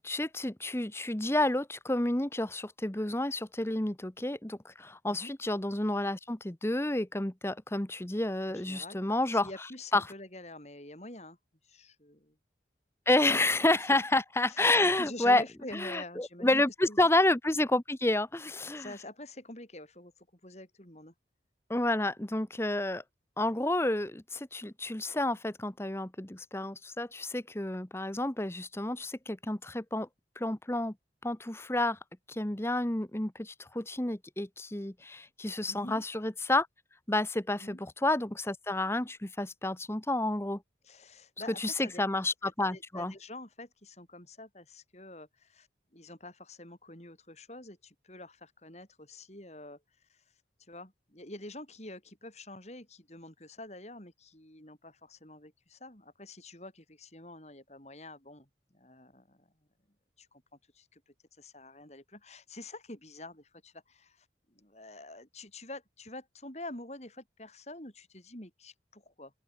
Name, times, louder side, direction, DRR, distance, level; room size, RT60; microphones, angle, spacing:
voice 1, 0.0-9.5 9.9-10.1 13.1-15.4 15.7-18.9 21.7-23.0 23.4-30.1 30.4-30.9 31.2-32.0 32.3-36.7 37.1-40.6 41.6-43.1, left 2 dB, 15° left, 1.0 m, -30 dB
voice 2, 8.5-9.0 9.3-11.4 11.6-12.3 13.3-13.4 14.5-14.6 15.0-17.1 18.7-20.1 20.4-21.1 35.7-36.0 37.6-37.8 40.8-42.0 42.4-45.7 45.9-49.8 50.1-50.2 50.7-59.5 60.2-60.4 60.7-69.3, left 2 dB, 35° left, 6.4 m, -47 dB
open air
head